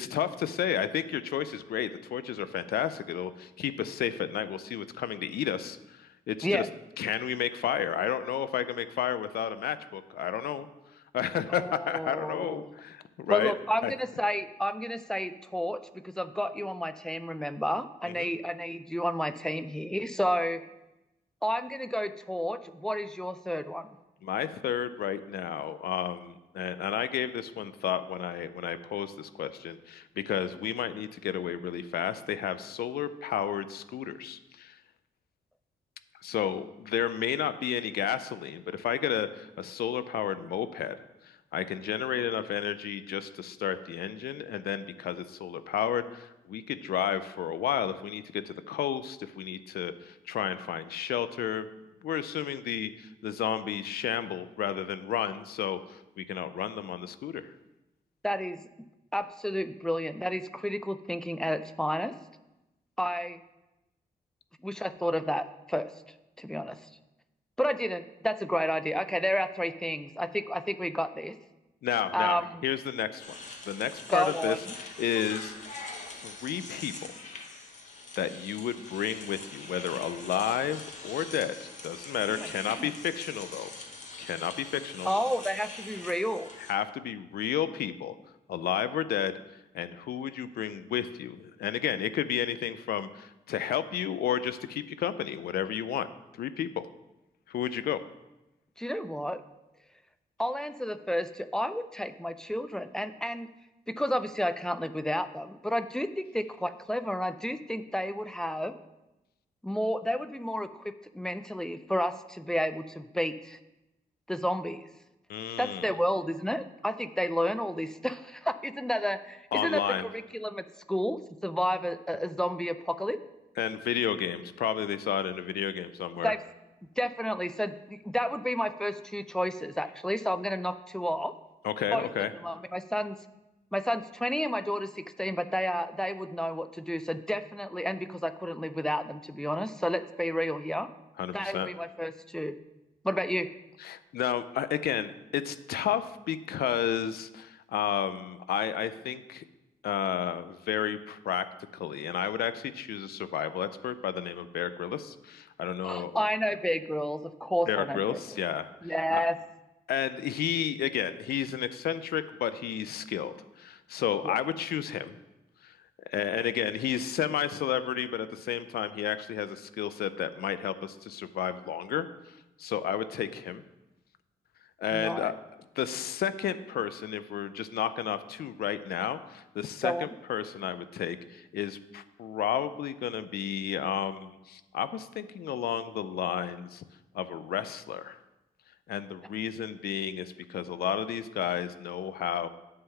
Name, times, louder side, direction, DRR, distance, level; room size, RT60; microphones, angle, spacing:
voice 1, 0.0-6.7 7.0-10.7 11.1-13.5 13.8-13.9 18.1-18.3 24.2-34.8 36.2-41.0 41.2-51.7 52.0-57.5 71.8-73.2 73.6-75.5 76.1-76.9 78.2-83.7 84.2-85.1 86.7-88.1 88.5-89.3 89.7-96.1 96.4-96.9 97.5-98.0 115.3-115.9 119.5-120.1 123.6-126.3 131.6-132.3 141.2-141.7 143.8-149.4 149.8-151.5 151.7-156.2 157.7-158.7 159.1-159.2 159.9-165.1 165.6-165.7 166.1-173.6 174.8-175.3 175.8-186.8 187.1-188.2 188.9-192.5, left 10 dB, 85° left, 14 dB, 0.4 m, -32 dB
voice 2, 11.5-12.7 13.3-20.6 21.4-23.9 58.2-58.6 59.1-62.1 63.0-63.4 64.6-65.9 66.4-66.8 67.6-71.4 72.1-72.6 74.1-74.7 82.3-82.9 85.0-86.5 98.8-99.4 100.4-103.5 103.9-108.7 109.6-113.6 114.3-114.9 115.6-119.8 120.1-123.2 126.2-126.4 127.0-131.3 131.9-132.1 132.4-133.2 133.7-140.9 141.3-142.6 143.0-143.5 155.8-158.2 158.8-159.4 164.2-164.3 174.9-175.3 179.8-180.1, equal, 5° left, 11 dB, 0.4 m, -31 dB
sound 1, 73.2-86.7, left 3 dB, 50° left, 1.0 m, -43 dB
9.7 x 3.8 x 5.6 m, 0.96 s
cardioid pair, 110°, 16 cm